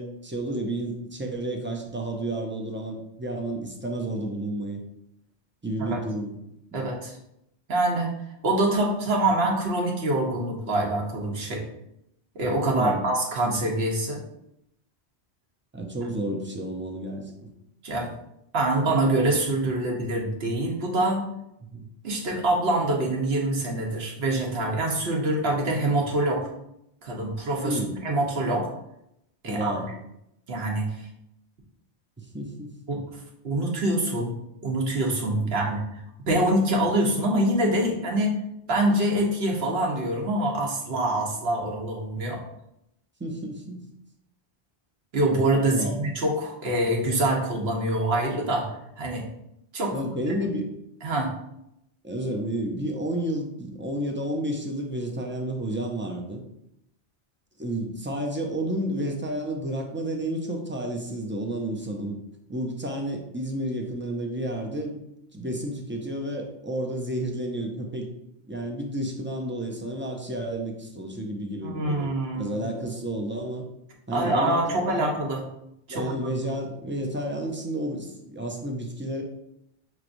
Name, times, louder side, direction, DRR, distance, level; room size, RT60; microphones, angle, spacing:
voice 1, 0.0-4.8 5.6-6.3 6.7-6.8 12.7-13.1 15.7-17.5 21.7-21.9 27.6-28.0 29.4-29.9 32.2-32.7 35.6-35.7 43.2-43.8 45.7-46.0 49.9-50.7 52.0-56.4 57.6-62.2 62.5-65.0 65.3-68.1 68.5-72.1 72.3-73.7 74.1-75.1 75.9-79.2, right 1 dB, 20° right, 1 dB, 0.3 m, -31 dB
voice 2, 6.7-7.1 7.7-8.1 8.4-11.6 12.3-14.2 17.8-18.1 18.5-21.3 22.0-26.5 27.0-28.7 29.4-29.8 30.5-31.1 32.9-33.0 33.4-34.3 34.6-38.3 38.7-42.4 45.1-49.2 49.7-49.9 50.3-50.4 51.0-51.3 71.6-72.6 74.1-75.4 75.9-76.0, right 1 dB, 75° right, 0 dB, 1.2 m, -25 dB
5.8 x 3.1 x 2.6 m, 0.80 s
omnidirectional pair, 1.1 m